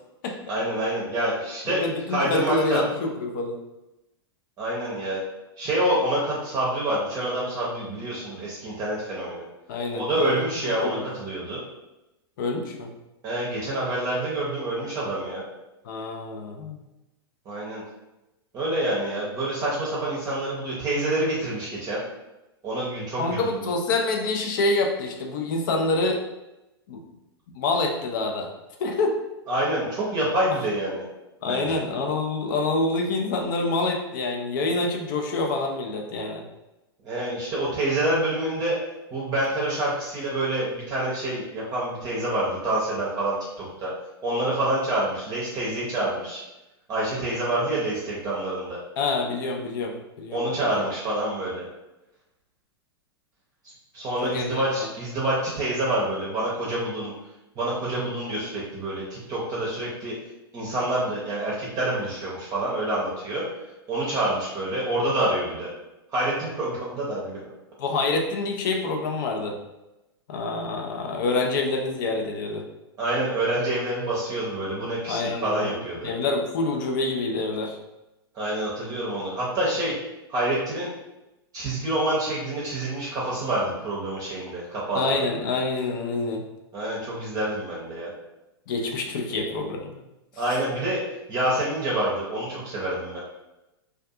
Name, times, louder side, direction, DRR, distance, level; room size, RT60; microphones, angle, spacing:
voice 1, 0.5-2.8 4.6-5.2 5.6-9.4 9.9-11.6 13.2-15.4 17.5-17.8 18.5-22.0 22.6-23.7 29.5-31.0 31.5-31.8 37.0-38.8 39.1-43.9 44.2-46.4 46.9-48.8 50.3-51.7 53.9-57.1 57.6-60.2 60.5-63.5 63.9-65.7 66.1-67.4 73.0-76.1 78.3-80.0 80.3-80.9 81.5-85.2 86.7-88.1 90.4-91.0 91.3-93.2, right 1 dB, 25° right, -6 dB, 0.7 m, -27 dB
voice 2, 1.7-3.6 9.7-11.0 12.4-12.9 15.9-16.8 23.2-26.2 26.9-27.0 27.6-28.5 28.8-29.2 31.4-36.4 49.0-50.4 54.2-54.5 67.8-69.6 70.3-72.6 75.1-75.7 76.0-77.8 84.9-86.4 88.7-89.9, left 3 dB, 50° left, 3 dB, 0.5 m, -26 dB
2.5 x 2.3 x 2.4 m, 0.96 s
figure-of-eight pair, 100°, 13 cm